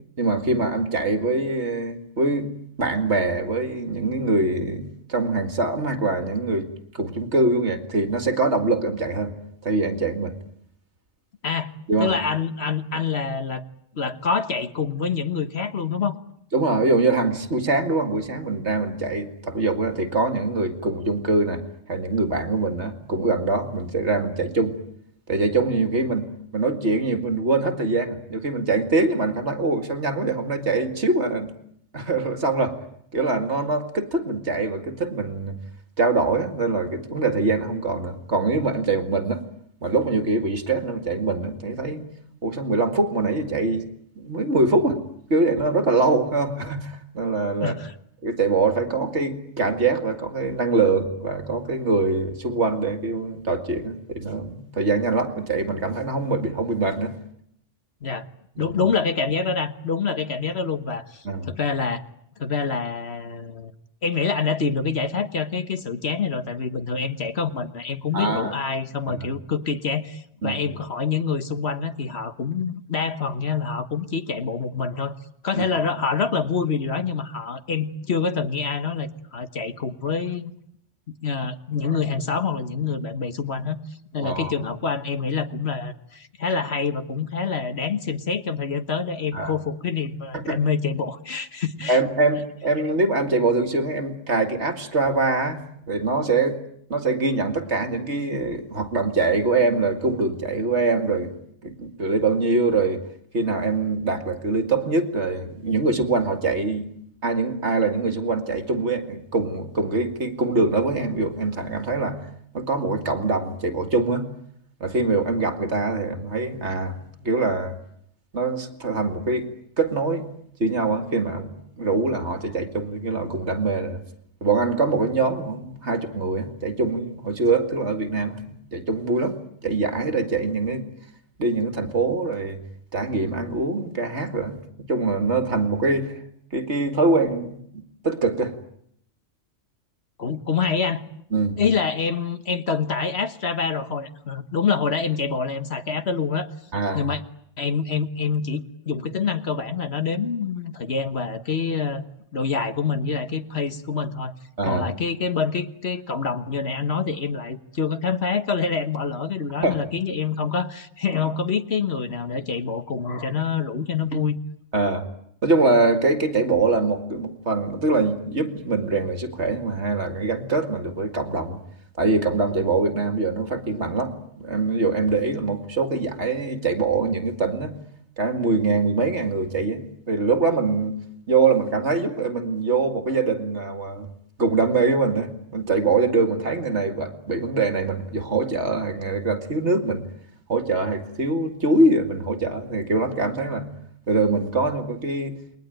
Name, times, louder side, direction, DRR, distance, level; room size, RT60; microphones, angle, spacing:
voice 1, 0.2-6.7 6.9-9.3 9.6-10.4 11.9-12.2 16.5-21.6 21.9-24.8 25.3-31.5 31.9-32.8 33.1-35.6 36.0-39.4 39.8-42.1 42.4-43.9 44.2-45.0 45.3-47.8 48.2-57.2 58.6-58.7 61.2-61.5 68.1-68.5 69.1-69.3 70.4-70.6 75.6-75.7 84.2-84.5 89.3-89.5 90.3-90.6 91.9-96.6 96.9-101.4 101.6-103.0 103.3-106.9 107.2-112.2 112.5-114.3 114.8-117.8 118.3-119.5 119.8-120.3 120.6-124.0 124.4-129.4 129.6-130.8 131.4-132.6 132.9-136.2 136.5-138.5 141.3-141.6 146.7-147.0 154.6-154.9 159.6-159.8 164.7-165.1 165.4-171.6 172.0-177.8 178.2-181.0 181.3-184.1 184.4-190.1 190.5-193.7 194.1-195.4, right 3 dB, 60° right, 8 dB, 2.4 m, -23 dB
voice 2, 12.0-13.6 13.9-16.1 47.6-47.9 58.0-58.2 58.6-62.0 62.4-63.7 64.0-75.1 75.4-80.5 81.2-83.8 84.1-92.0 140.2-141.0 141.6-146.5 146.9-147.2 147.6-152.0 152.3-154.3 154.6-164.4, left 5 dB, 55° left, 10 dB, 1.5 m, -26 dB
29.0 x 21.5 x 9.2 m, 0.73 s
omnidirectional pair, 1.3 m